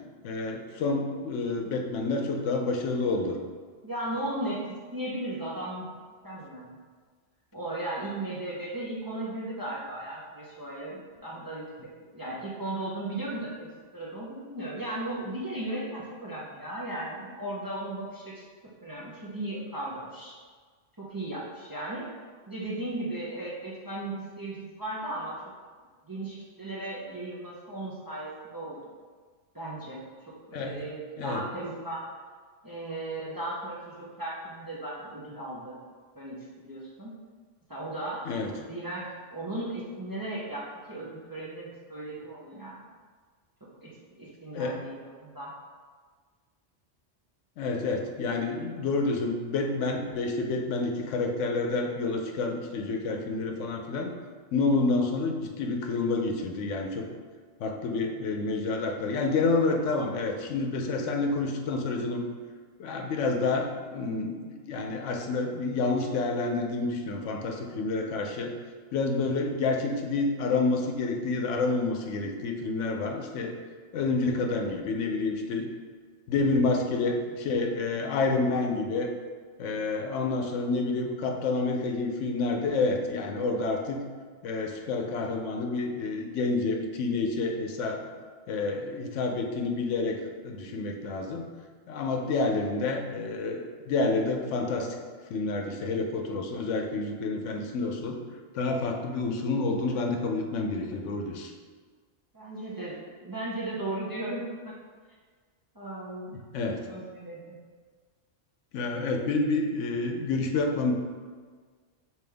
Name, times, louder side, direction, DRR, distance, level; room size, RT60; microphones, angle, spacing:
voice 1, 0.2-3.4 30.5-30.8 31.2-31.4 38.3-38.5 44.5-44.8 47.6-54.1 54.5-57.1 57.6-62.2 62.8-68.5 68.9-73.5 73.9-75.7 76.3-79.1 79.6-84.0 84.4-88.1 88.5-90.2 90.4-91.4 91.9-94.9 95.3-98.2 98.5-101.5 106.3-106.8 108.7-110.9, left 3 dB, 90° left, 3 dB, 0.9 m, -29 dB
voice 2, 3.8-4.6 4.9-5.9 6.2-6.7 7.5-11.7 12.1-18.4 18.8-20.4 21.0-22.0 22.5-25.3 26.1-28.8 29.5-30.0 30.5-32.0 32.6-35.8 36.1-37.1 37.7-42.8 43.8-43.9 44.2-45.5 92.4-92.5 102.3-104.8 105.7-106.3 106.9-107.6, right 1 dB, 25° right, -6 dB, 0.5 m, -36 dB
5.2 x 3.0 x 3.4 m, 1.6 s
omnidirectional pair, 1.2 m